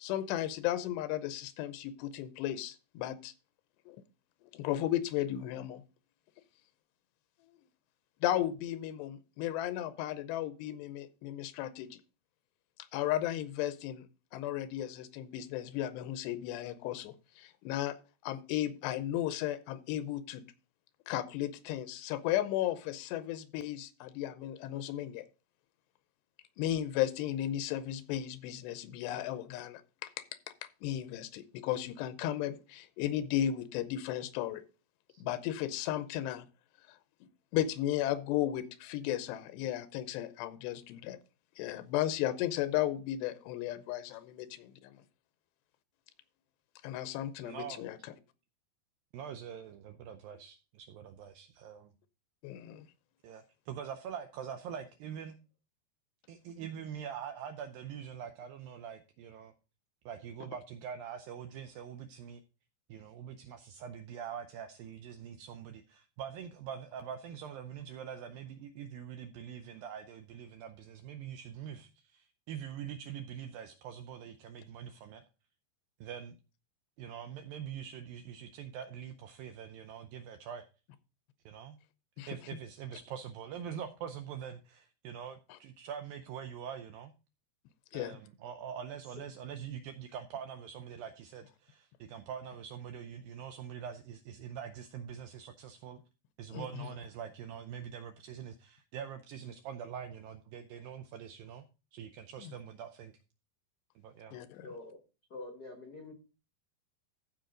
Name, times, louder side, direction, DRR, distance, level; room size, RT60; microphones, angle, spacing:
voice 1, 0.0-3.3 3.9-4.0 4.5-5.8 8.2-12.0 12.9-14.1 14.3-18.0 18.2-20.4 21.1-25.2 26.6-30.1 30.8-34.6 35.2-36.5 37.5-41.2 41.6-45.0 46.8-48.0 52.4-52.9 82.2-82.3 87.9-88.2 96.5-96.9 102.4-102.5 104.3-104.7, left 12 dB, 90° left, 12 dB, 2.9 m, -35 dB
voice 2, 47.4-47.8 49.1-51.9 53.2-55.4 56.3-59.5 60.1-62.4 62.9-75.2 76.0-76.4 77.0-80.6 81.5-81.8 82.3-87.1 87.9-96.0 96.4-101.7 101.9-103.1 104.0-104.4, right 8 dB, 80° right, 7 dB, 2.1 m, -44 dB
voice 3, 104.6-105.0 105.3-106.1, left 2 dB, 70° left, 2 dB, 0.9 m, -45 dB
14.5 x 5.3 x 3.8 m, 0.32 s
omnidirectional pair, 4.8 m